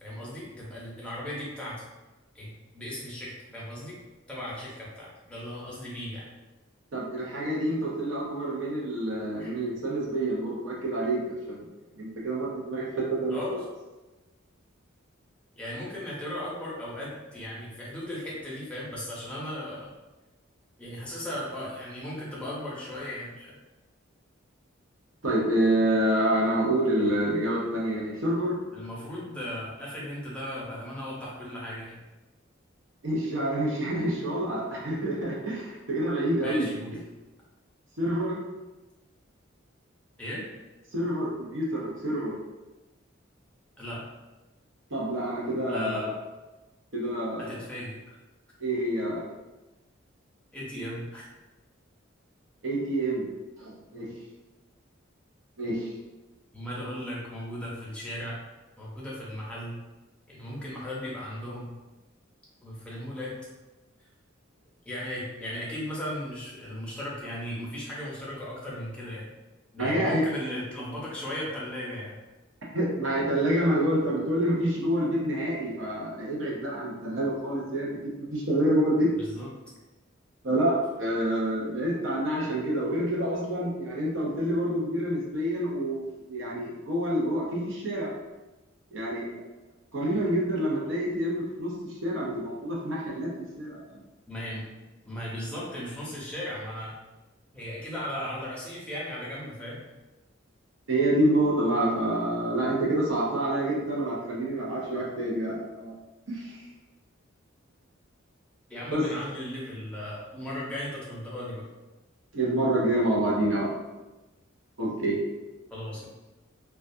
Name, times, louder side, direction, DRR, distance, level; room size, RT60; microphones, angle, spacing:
voice 1, 0.0-1.8 2.3-4.0 4.3-6.3 9.4-9.5 13.3-13.6 15.6-19.9 20.8-23.5 28.7-32.0 36.4-37.0 40.2-40.4 43.8-44.0 45.7-46.0 47.5-48.2 50.5-51.3 56.5-58.4 58.8-59.8 60.3-61.7 62.6-63.4 64.9-69.2 69.7-72.2 79.1-79.5 94.3-94.6 95.0-97.0 97.5-99.8 108.7-111.6 115.7-116.1, left 1 dB, 5° left, -7 dB, 0.6 m, -36 dB
voice 2, 6.9-11.7 11.9-13.6 25.2-28.6 33.0-36.7 38.0-38.4 40.9-42.4 44.9-46.2 46.9-47.5 48.6-49.2 52.6-53.3 53.6-54.1 55.6-55.9 69.8-70.2 72.7-79.1 80.4-86.0 86.3-88.1 88.9-89.4 89.9-91.7 92.0-93.3 93.6-94.0 100.9-106.0 106.3-106.7 108.9-109.0 112.3-113.7 114.8-115.2, right 1 dB, 70° right, -3 dB, 0.6 m, -27 dB
2.3 x 2.3 x 2.6 m, 1.1 s
head